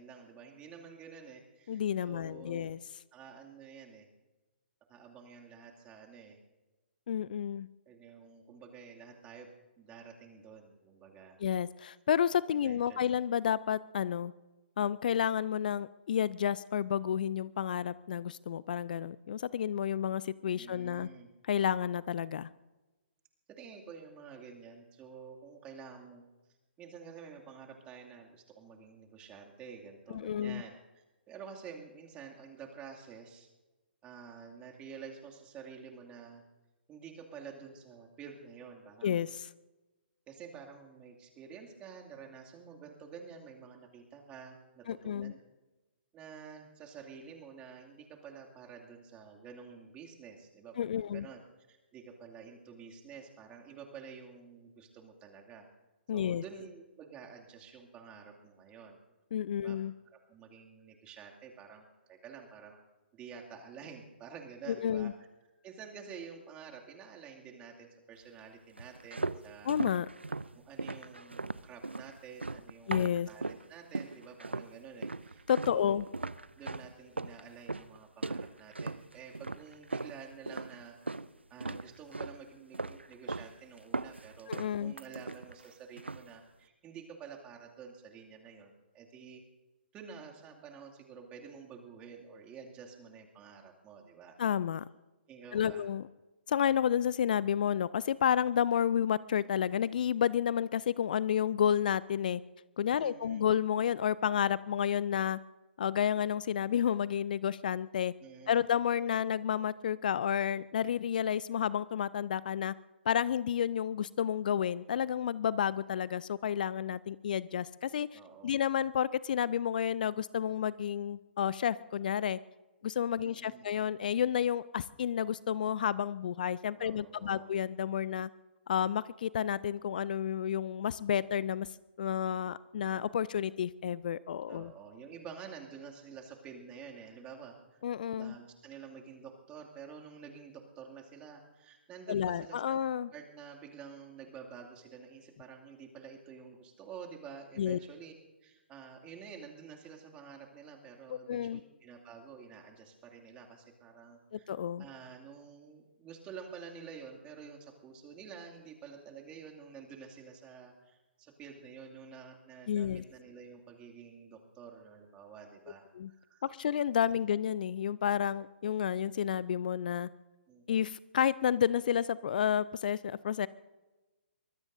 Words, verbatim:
Lang 'di ba, hindi naman gano'n, eh. Hindi So, naman, yes. naka-ano 'yan, eh, nakaabang 'yan lahat sa ano, eh Mm. 'yun yung kumbaga, eh, lahat tayo darating do'n kumbaga. Yes, pero sa tingin mo Eventually. kailan ba dapat ano, um, kailangan mo ng i-adjust or baguhin yung pangarap na gusto mo, parang gano'n? Yung sa tingin mo yung mga situation na Hmm. kailangan na talaga? Sa tingin ko yung mga ganyan, so kung kailangan mong minsan kasi may pangarap tayo na gusto kong maging negosyante ganito, Mm. ganyan. Pero kasi minsan in the process, ah, na-realize mo sa sarili mo na hindi ka pala dun sa field na yun parang Yes. kasi parang may experience ka, naranasan mo ganito, ganyan, may mga nakita ka, Mm. natutunan na sa sarili mo na hindi ka pala para dun sa ganong business, 'di ba parang Mm. gano'n. Hindi ka pala into business, parang iba pala yung gusto mo talaga. So Yes. dun mag-a-adjust yung pangarap mo ngayon, 'di ba Mm. pangarap mong maging negosyante parang, "Teka lang parang hindi yata align." Parang gano'n 'di ba? Mm. Minsan kasi yung pangarap ina-align din natin sa personality natin, sa Tama. kung ano yung craft natin, ano yung Yes. talent natin, 'di ba parang gano'n, eh. So, Totoo. dun natin ina-align yung mga pangarap natin. Eh, 'pag kung biglaan na lang na, ah, gusto mo palang maging nego negosyante nung una pero Mm. nung nalaman mo sa sarili mo na hindi ka pala para dun sa linya na yun, eh, di dun na sa panahon siguro puwede mong baguhin or i-adjust mo na yung pangarap mo, 'di ba? Tama. Ikaw ba? Talagang sang-ayon ako dun sa sinabi mo 'no, kasi parang the more we mature talaga nag-iiba din naman kasi kung ano yung goal natin, eh. Kunyari kung Mm. goal mo ngayon or pangarap mo ngayon na, ah, gaya nga nung sinabi mo maging negosyante, pero Mm. the more na nagma-mature ka or nare-realize mo habang tumatanda ka na parang hindi yun yung gusto mong gawin, talagang magbabago talaga. So, kailangan nating i-adjust kasi Oo. hindi naman porket sinabi mo ngayon na gusto mong maging, oh, chef kunyari, gusto mong maging chef Mm. ngayon, eh, yun na yung as in na gusto mo habang buhay. Siyempre magbabago Oo. yan the more na, ah, makikita natin kung ano yung mas better na mas, ah, na opportunity if ever, oo. Oo, yung iba nga nandun na sila sa field na yun, eh. Halimbawa, Mm. ah, gusto nilang maging doktor pero nung naging doktor na sila, nandun pa Wala sila sa oo. part na biglang nagbabago sila ng isip parang, "Hindi pala ito yung gusto ko." 'Di ba? Yes. Eventually, ah, yun na, eh, nandun na sila sa pangarap nila pero Mm. eventually binabago, ina-adjust pa rin nila kasi parang, Totoo. ah, nung gusto lang pala nila yun pero yung sa puso nila hindi pala talaga yun nung nandun na sila sa sa field na yun, yung na na na-meet na Yes. nila yung pagiging doktor halimbawa, 'di ba? Mm. Actually ang daming ganyan, eh, yung parang yung nga yung sinabi mo na Hmm. if kahit nandun na sila sa pro ah, proseso prose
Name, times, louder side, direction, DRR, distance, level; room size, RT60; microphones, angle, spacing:
voice 1, 0.0-2.7 3.1-4.1 4.9-6.4 7.9-9.5 9.8-11.4 12.5-13.2 20.5-21.3 23.5-26.2 26.8-33.5 34.0-36.4 36.9-39.2 40.3-45.4 46.1-51.4 51.7-55.6 56.1-59.0 59.6-59.8 60.3-62.8 63.1-65.1 65.6-69.7 70.5-76.3 76.6-81.2 81.5-89.4 89.9-94.4 95.3-95.9 102.9-103.5 108.2-108.7 118.1-118.6 123.2-123.7 126.8-127.5 134.5-137.8 138.1-142.8 143.1-148.1 148.4-154.5 154.8-165.9 166.2-166.4 170.5-170.7, right 6 dB, 20° right, 1 dB, 2.4 m, -50 dB
voice 2, 1.7-2.8 7.1-7.7 11.4-14.3 14.8-21.1 21.4-22.5 30.1-30.6 39.0-39.5 44.9-45.3 50.8-51.3 56.1-56.4 59.3-59.9 64.7-65.1 69.6-70.1 72.9-73.3 75.5-76.1 84.5-84.9 94.4-94.8 95.5-96.0 96.5-102.4 102.8-105.4 105.8-108.1 108.5-112.7 113.1-122.4 122.8-128.3 128.7-131.7 132.0-134.7 137.8-138.3 142.1-143.1 147.6-147.8 151.1-151.6 154.3-154.8 162.7-163.0 166.0-166.1 166.4-170.1 170.7-173.5, left 9 dB, 50° left, 20 dB, 0.4 m, -31 dB
sound 1, 68.8-73.6 73.9-74.7 75.0-81.3 81.6-82.4 82.7-83.5 83.8-85.7 86.0-86.3, right 3 dB, 85° right, 0.5 m, -38 dB
24.0 x 21.5 x 2.7 m, 1.1 s
figure-of-eight pair, 125°, 6 cm